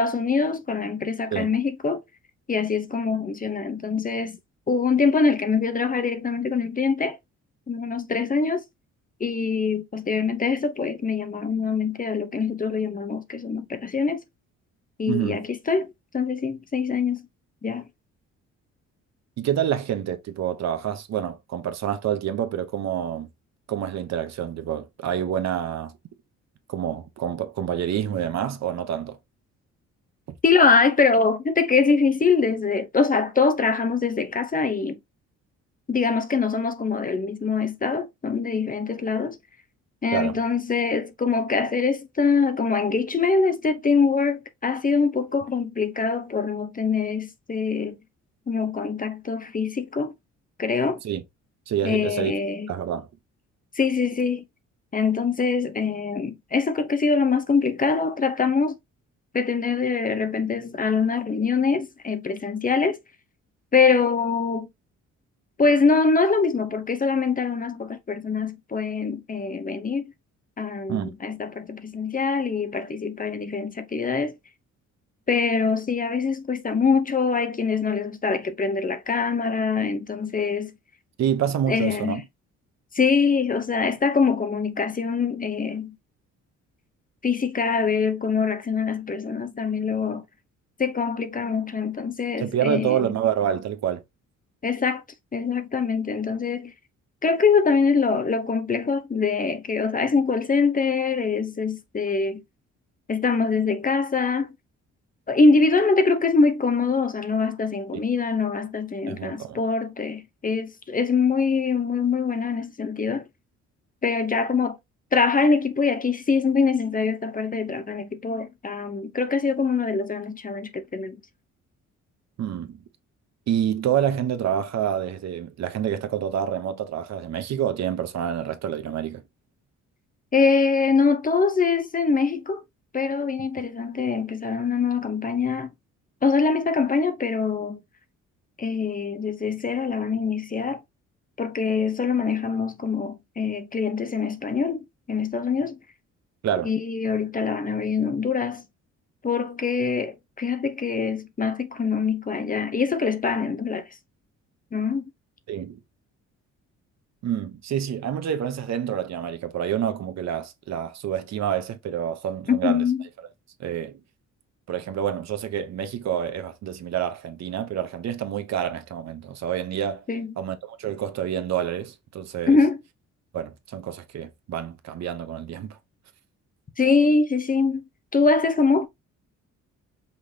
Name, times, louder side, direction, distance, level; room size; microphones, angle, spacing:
voice 1, 0.0-2.0 2.5-4.4 4.7-7.2 7.7-8.6 9.2-14.2 15.0-17.2 17.6-17.9 30.4-35.0 35.9-39.4 40.0-48.0 48.5-50.1 50.6-51.0 51.8-52.7 53.7-54.4 54.9-58.8 59.3-63.0 63.7-64.7 65.6-70.1 70.6-74.3 75.3-80.7 81.7-82.2 82.9-86.0 87.2-90.2 90.8-93.1 94.6-95.0 95.3-96.7 97.2-102.4 103.1-104.5 105.3-113.2 114.0-114.8 115.1-121.2 130.3-132.6 132.9-135.7 136.2-137.8 138.6-140.8 141.4-145.8 146.6-148.6 149.2-153.9 154.7-155.0 162.5-163.0 170.1-170.3 172.5-172.8 176.8-177.8 178.1-178.9, left 5 dB, 30° left, 0.8 m, -23 dB
voice 2, 15.1-15.4 19.4-23.3 23.7-25.9 26.7-29.2 40.1-40.4 51.0-51.2 51.7-52.3 52.7-53.1 70.9-71.1 81.2-82.2 92.4-94.0 109.1-109.6 122.4-122.8 123.5-129.2 146.4-146.7 155.5-155.8 157.2-162.9 163.6-164.0 164.7-170.0 170.4-172.6 173.3-175.8, right 9 dB, 60° right, 0.9 m, -27 dB
5.6 x 3.1 x 2.8 m
cardioid pair, 90°, 30 cm